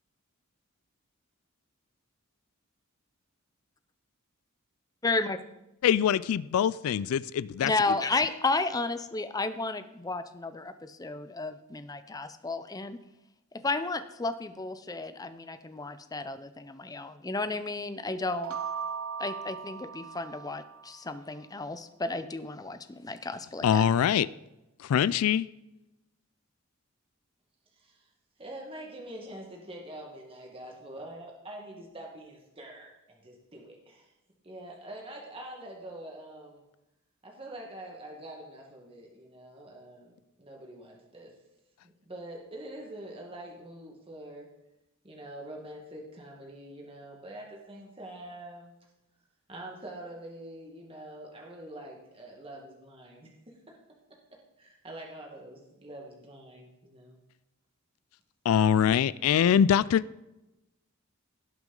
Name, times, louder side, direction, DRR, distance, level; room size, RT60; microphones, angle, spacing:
voice 1, 5.0-5.4 7.6-13.0 13.6-18.6 19.2-23.8, left 3 dB, 15° left, 11 dB, 0.5 m, -32 dB
voice 2, 5.8-7.7 23.6-24.3 24.9-25.5 58.5-60.0, left 8 dB, 75° left, 19 dB, 0.3 m, -23 dB
sound 1, 18.3-21.0, right 6 dB, 75° right, 0.6 m, -38 dB
voice 3, 27.7-28.1 28.4-34.1 34.4-36.6 37.2-41.4 41.8-44.5 45.0-48.7 49.5-53.8 54.6-57.2, right 1 dB, 25° right, 0 dB, 1.6 m, -45 dB
17.0 x 6.2 x 3.8 m, 0.94 s
head